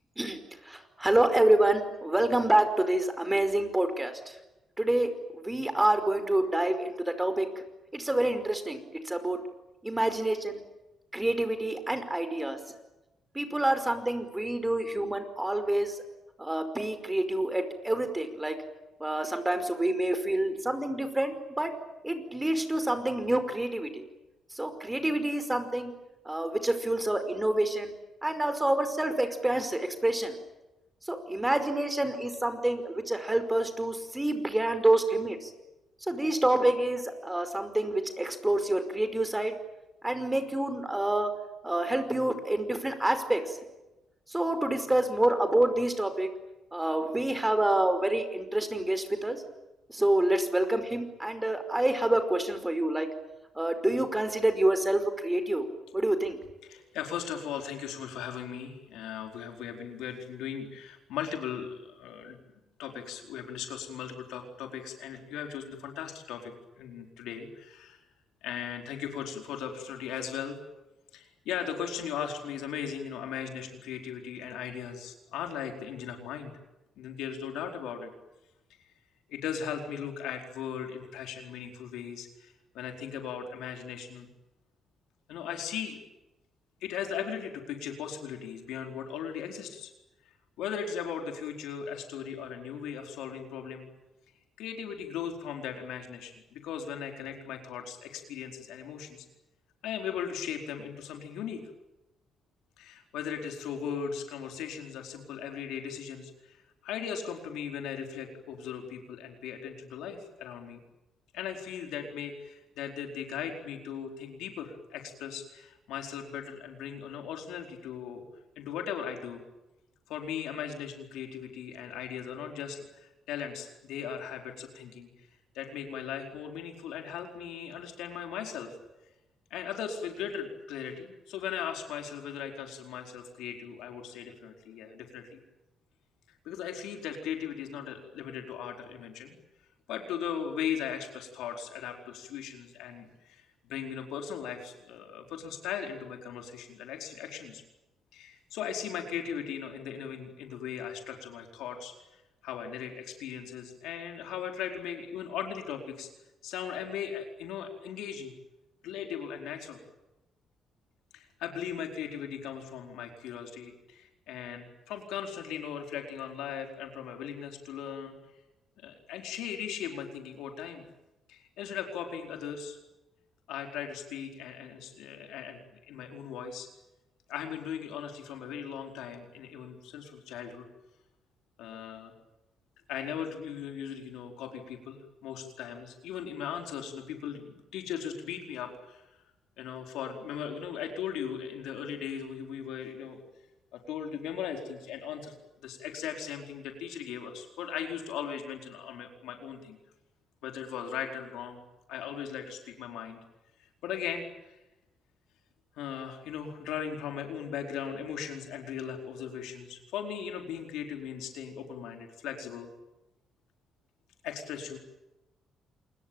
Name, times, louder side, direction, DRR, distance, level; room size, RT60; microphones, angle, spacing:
voice 1, 0.6-4.4 4.8-5.1 5.4-7.5 7.9-9.4 9.8-10.6 11.1-12.6 13.4-16.0 16.4-18.5 19.0-21.7 22.0-24.0 24.5-25.9 26.3-27.9 28.2-30.4 31.1-35.5 36.1-39.5 40.0-41.3 41.6-43.6 44.3-46.3 46.7-49.4 49.9-53.1 53.6-55.7 55.9-56.4, right 1 dB, 10° right, 10 dB, 5.2 m, -27 dB
voice 2, 56.7-62.4 62.8-68.0 68.4-70.6 71.1-76.5 77.0-78.1 79.3-84.3 85.3-86.0 86.8-89.9 90.6-93.8 94.6-99.3 99.8-101.6 102.8-110.8 111.3-118.3 118.6-119.4 120.1-125.3 125.5-128.8 129.5-135.4 136.3-139.4 139.9-147.6 148.1-151.9 152.4-156.1 156.4-158.3 158.8-159.8 161.1-168.1 168.8-170.8 171.3-172.8 173.5-176.7 177.3-180.7 181.6-182.1 182.9-189.1 189.6-193.2 193.7-195.3 195.6-199.8 200.4-201.6 201.9-203.2 203.8-204.6 205.8-212.7 214.2-214.8, left 8 dB, 90° left, 4 dB, 4.5 m, -38 dB
28.5 x 21.0 x 9.0 m, 0.99 s
cardioid pair, 90°, 0 cm